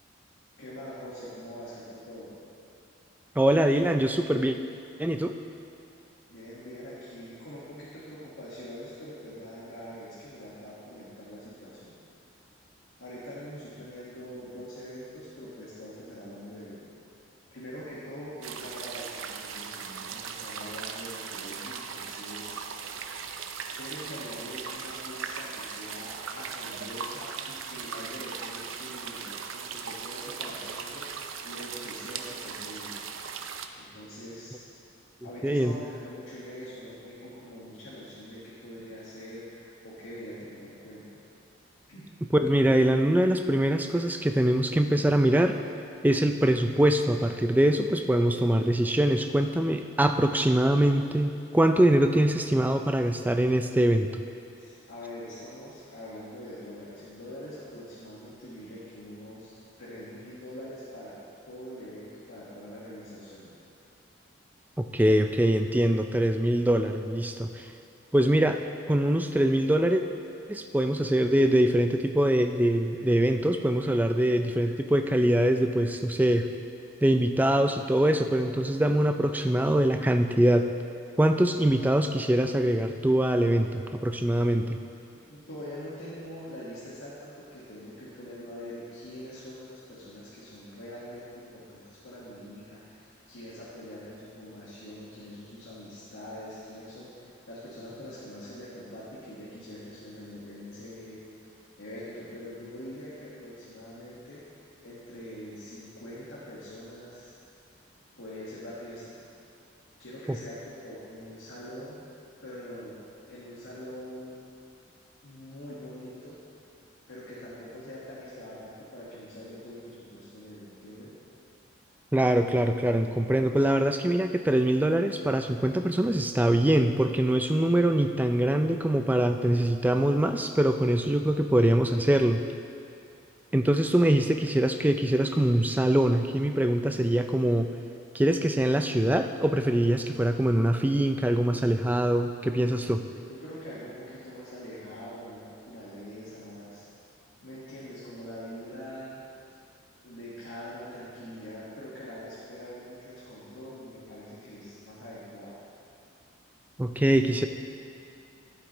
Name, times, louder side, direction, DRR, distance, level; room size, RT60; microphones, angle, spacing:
voice 1, 0.6-2.4 6.3-12.0 13.0-16.9 17.5-22.9 23.8-31.1 31.4-33.0 33.8-34.6 35.2-41.0 41.9-42.0 54.5-61.2 61.4-63.5 85.1-101.3 101.8-104.4 104.8-107.3 108.2-109.3 110.0-112.0 112.4-114.4 115.2-116.4 117.1-121.1 143.3-146.9 147.4-149.2 150.0-155.6, equal, 85° left, -8 dB, 1.6 m, -43 dB
voice 2, 3.4-4.6 5.0-5.3 35.4-35.7 42.3-45.6 46.0-54.1 64.8-67.7 68.1-68.6 68.9-70.0 70.5-76.5 77.0-80.7 81.2-84.8 122.1-132.4 133.5-137.7 138.1-143.0 156.8-157.5, right 1 dB, 10° right, 6 dB, 0.3 m, -23 dB
sound 1, 18.4-33.7, right 6 dB, 85° right, 0.6 m, -38 dB
14.0 x 8.2 x 3.0 m, 2.6 s
head